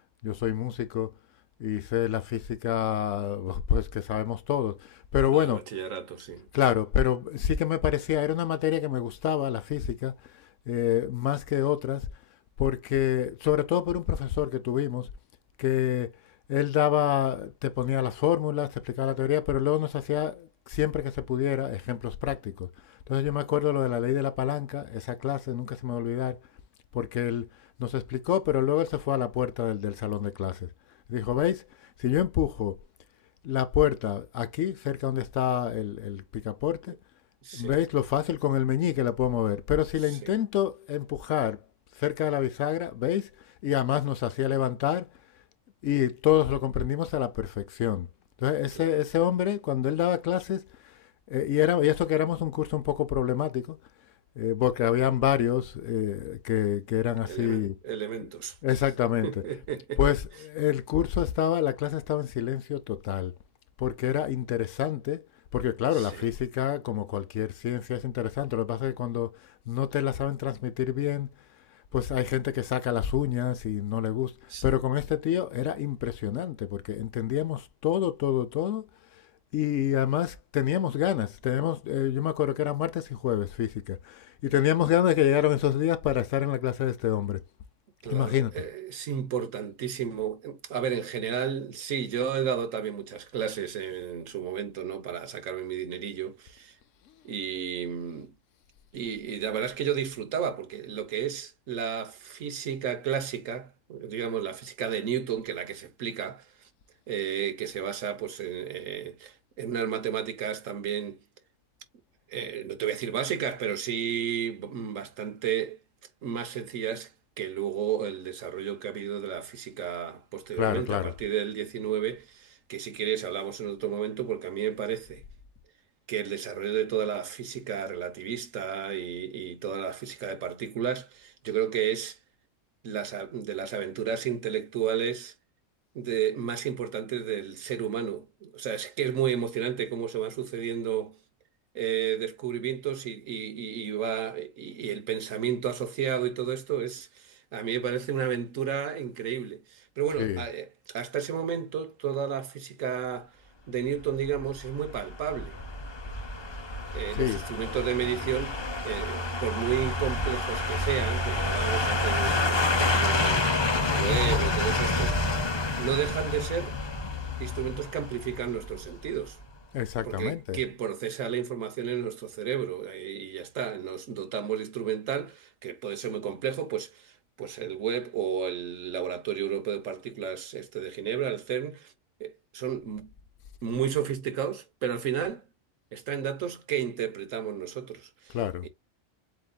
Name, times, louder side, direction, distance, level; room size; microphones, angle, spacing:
voice 1, 0.2-1.1 1.6-5.6 6.5-10.1 10.7-12.1 12.6-15.1 15.6-16.1 16.5-22.7 23.1-26.4 26.9-27.5 27.8-30.7 31.1-31.6 32.0-32.8 33.4-37.0 37.5-41.6 42.0-43.3 43.6-45.1 45.8-48.1 48.4-50.7 51.3-53.8 54.4-57.7 58.2-58.3 58.6-59.5 60.0-63.3 63.8-65.2 65.5-69.3 69.7-71.3 71.9-74.3 74.6-78.8 79.5-87.4 88.1-88.5 120.6-121.1 150.2-150.4 157.1-157.4 169.7-170.6 188.3-188.6, left 11 dB, 70° left, 0.9 m, -27 dB
voice 2, 5.2-6.5 37.4-37.8 40.2-40.4 48.8-48.9 57.2-58.6 59.2-60.0 65.9-66.2 74.5-74.7 88.0-96.7 97.2-98.3 98.9-106.5 107.1-111.2 112.3-115.8 116.2-117.1 117.4-125.2 126.1-132.2 132.8-135.3 135.9-141.2 141.7-153.3 153.7-155.6 156.9-163.5 163.9-165.2 165.8-166.8 167.4-169.4 170.0-177.1 177.4-181.9 182.2-183.1 183.6-185.4 185.9-188.4 188.6-188.7, right 9 dB, 75° right, 1.3 m, -32 dB
sound 1, 154.3-169.2 169.5-169.6, left 2 dB, 30° left, 0.5 m, -28 dB
7.6 x 2.6 x 2.2 m
omnidirectional pair, 1.4 m